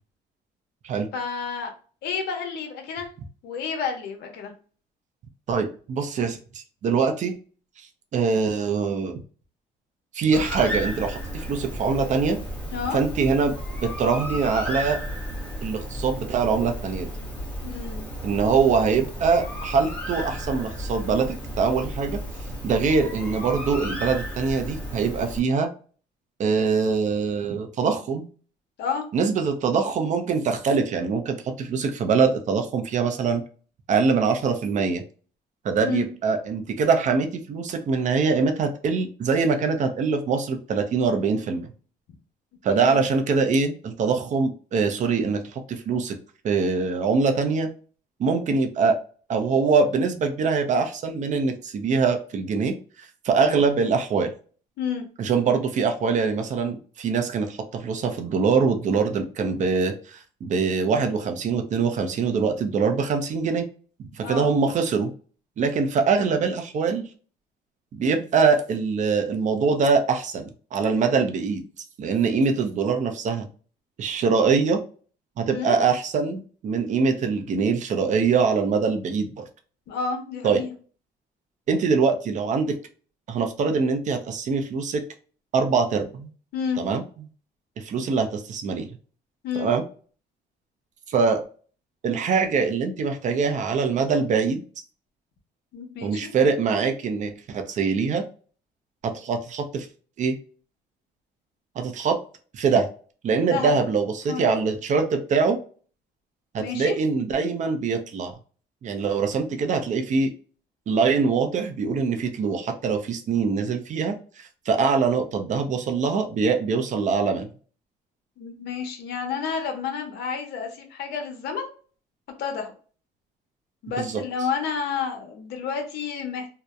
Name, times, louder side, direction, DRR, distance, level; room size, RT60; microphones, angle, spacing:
voice 1, 1.1-1.7 2.0-3.1 3.4-4.5 12.7-13.0 17.6-18.0 28.8-29.0 35.8-36.1 42.8-43.0 54.8-55.0 64.2-64.5 75.5-75.7 79.9-80.7 86.5-86.8 89.4-89.7 95.7-96.3 103.5-103.7 104.3-104.6 106.6-107.0 118.4-121.7 122.4-122.7 123.8-126.5, left 6 dB, 80° left, 3 dB, 0.8 m, -30 dB
voice 2, 5.5-7.3 7.8-9.2 10.1-12.4 12.9-13.6 13.8-15.0 15.6-17.1 18.2-22.2 22.6-25.7 26.4-28.3 29.1-33.4 33.9-35.0 35.6-41.7 42.6-46.2 46.4-47.7 48.2-49.0 49.3-54.3 55.2-63.7 64.1-65.1 65.6-67.1 67.9-71.6 72.0-73.5 74.0-74.8 75.4-79.4 80.4-80.6 81.7-82.8 83.3-85.0 85.5-86.3 86.8-87.3 87.8-88.9 89.5-89.8 91.1-91.4 92.0-94.6 96.0-98.2 99.0-99.9 100.2-100.4 101.8-102.2 102.5-102.9 103.2-105.6 106.5-108.3 108.8-110.3 110.9-117.5 124.0-124.2, right 5 dB, 45° right, 6 dB, 0.6 m, -23 dB
Bird, 10.3-25.4, equal, 10° left, 0.8 m, -33 dB
2.7 x 2.1 x 2.3 m, 0.40 s
cardioid pair, 110°, 17 cm